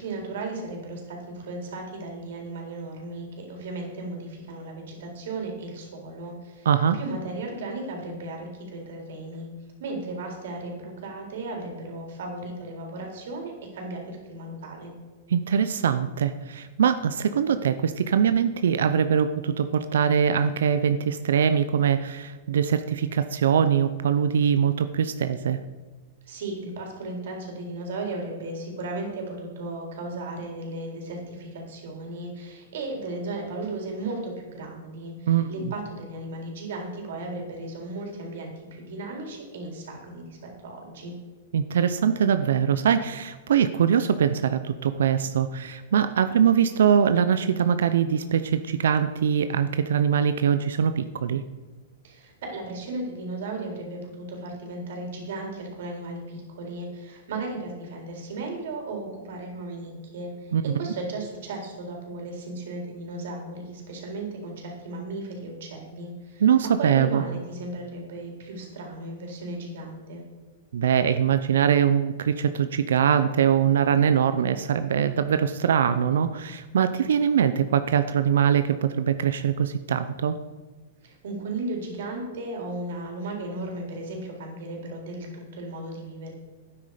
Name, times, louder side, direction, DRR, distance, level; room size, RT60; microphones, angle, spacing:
voice 1, 0.0-9.5 9.8-14.9 26.3-41.1 52.0-70.2 81.0-86.3, right 2 dB, 65° right, 1 dB, 4.1 m, -35 dB
voice 2, 6.6-7.0 15.3-25.6 35.3-35.5 41.5-51.4 60.5-60.6 66.4-67.2 70.7-80.4, right 8 dB, 85° right, 11 dB, 0.7 m, -22 dB
12.0 x 9.6 x 5.0 m, 1.3 s
hypercardioid pair, 155°, 0 cm